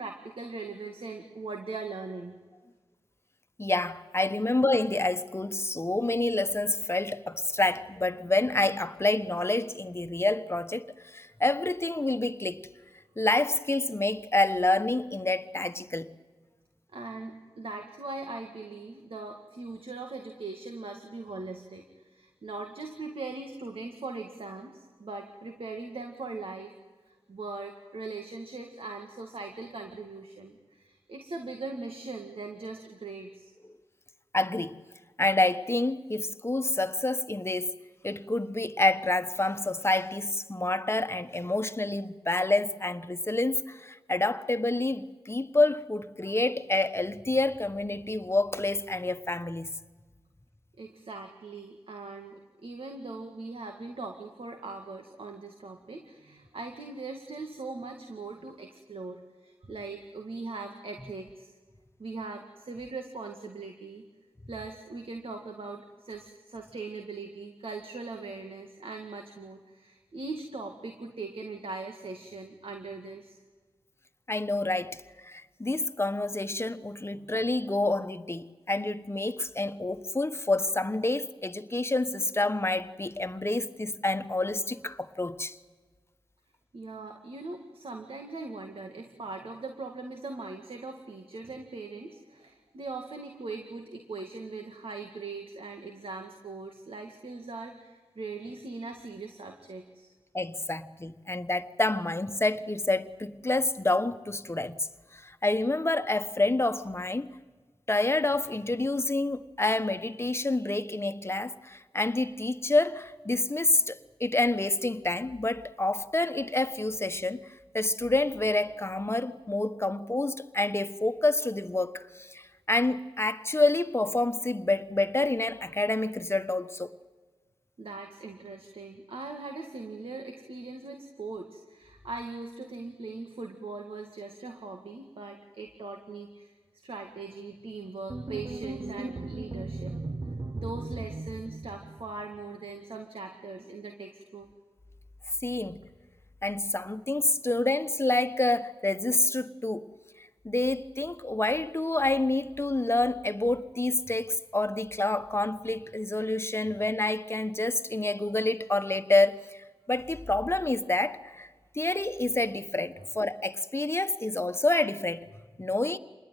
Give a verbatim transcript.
practical relevance in what they are learning. Yeah, I remember in the high school so many lessons felt abstract, but when I applied knowledge in the real project, everything will be clicked. Life skills make a learning in that tangible. And that's why I believe the future of education must be holistic, not just preparing students for exams, but preparing them for life, work, relationships, and societal contribution. It's a bigger mission than just grades. Agree. And I think if schools success in this, it could be a transform society smarter and emotionally balanced and resilient. Adaptably, people would create a healthier community, workplace, and your families. Exactly. And even though we have been talking for hours on this topic, I think there's still so much more to explore. Like, we have ethics, we have civic responsibility, plus, we can talk about sus- sustainability, cultural awareness, and much more. Each topic could take an entire session under this. I know, right? This conversation would literally go on the day, and it makes an hopeful for some days education system might be embrace this an holistic approach. Yeah, you know, sometimes I wonder if part of the problem is the mindset of teachers and parents. They often equate good equation with high grades and exam scores. Life skills are rarely seen as serious subjects. Exactly, and that the mindset is a trickles down to students. I remember a friend of mine tired of introducing a meditation break in a class, and the teacher dismissed it and wasting time. But after it a few sessions, the student were a calmer, more composed, and a focus to the work, and actually performs the bet- better in an academic result also. That's interesting. I've had a similar experience with sports. I used to think playing football was just a hobby, but it taught me strategy, teamwork, patience, and leadership. Those lessons stuck far more than some chapters in the textbook. Seen and something students like uh, register to, they think, why do I need to learn about these texts or the cl- conflict resolution when I can just in a google it or later. But the problem is that theory is a different for experience is also a different knowing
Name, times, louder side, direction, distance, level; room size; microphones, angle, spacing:
voice 1, 0.0-2.4 16.9-26.7 27.1-33.5 50.8-61.5 62.0-64.0 64.5-73.4 77.1-77.3 86.7-100.1 127.8-136.5 136.8-140.0 140.3-144.5, right 3 dB, 70° right, 2.1 m, -40 dB
voice 2, 3.6-12.6 13.2-16.1 34.3-34.8 35.2-37.7 38.0-49.7 74.3-85.6 100.3-107.3 107.9-126.9 145.4-145.8 146.4-149.9 150.2-161.5 161.7-165.3 165.6-166.0, left 2 dB, 25° left, 1.3 m, -28 dB
sound 1, 138.1-142.4, right 2 dB, 45° right, 1.0 m, -37 dB
27.0 x 20.5 x 9.3 m
cardioid pair, 40°, 10 cm